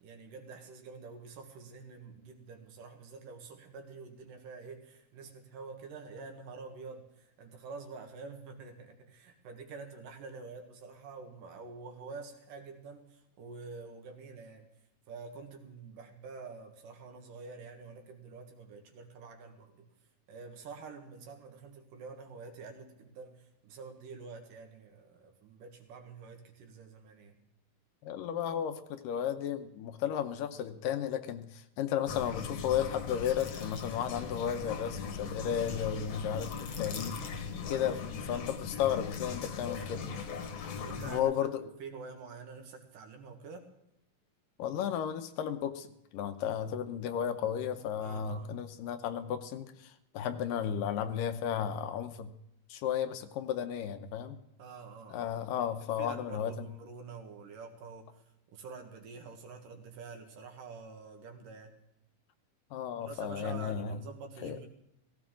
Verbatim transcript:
يعني بجد احساس جامد قوي، بيصفي الذهن جدا بصراحه، بالذات لو الصبح بدري والدنيا فيها ايه، نسمه هوا كده، يا نهار ابيض، انت خلاص بقى فاهم. فدي كانت من احلى الهوايات بصراحه، وم- وهوايه صحيه جدا و- وجميله يعني. فكنت بحبها بصراحه وانا صغير يعني، ولكن دلوقتي ما بقتش بركب عجل برضه. آه، بصراحه من ساعه ما دخلت الكليه وانا هواياتي قلت جدا بسبب دي الوقت يعني. آه، ما بقتش بعمل هوايات كتير زي زمان يعني. يلا بقى، هو فكرة الهوايات دي مختلفة من شخص للتاني، لكن انت لو مثلا لما بتشوف هوايات حد غيرك، مثلا واحد عنده هواية زي الرسم زي القراية زي مش عارف التأليف كده، فانت بتستغرب ازاي انت بتعمل كده. انت وهو عارف برضه. في هواية معينة نفسك تتعلمها وكده؟ والله انا لسه اتعلم بوكسنج، لو انت اعتبر ان دي هواية قوية، اه فكان اه. نفسي ان انا اتعلم بوكسنج. بحب ان أنا الالعاب اللي هي فيها عنف شوية، بس تكون بدنية يعني، فاهم. اه اه اه، اه فواحدة بتفيدك من برضو الهوايات. بمرونة ولياقة و- وسرعة بديهة وسرعة رد فعل بصراحة جامدة يعني. اه خلاص يا باشا، نبقى فيعني نظبط في خير. جيم.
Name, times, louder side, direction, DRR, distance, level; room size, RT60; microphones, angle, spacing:
voice 1, 0.0-14.7 15.1-19.9 20.3-27.4 36.9-37.4 40.8-43.7 48.0-48.6 54.6-55.3 56.0-58.2 58.5-61.7 63.0-64.7, right 4 dB, 70° right, 3 dB, 3.1 m, -47 dB
voice 2, 28.0-37.2 37.7-40.3 41.1-41.6 44.6-45.9 46.1-52.3 52.7-54.4 55.1-56.7 62.7-64.0 64.4-64.6, left 9 dB, 80° left, 8 dB, 2.3 m, -34 dB
sound 1, 32.1-41.2, left 6 dB, 55° left, 2.0 m, -39 dB
16.5 x 16.5 x 3.8 m, 0.81 s
omnidirectional pair, 4.1 m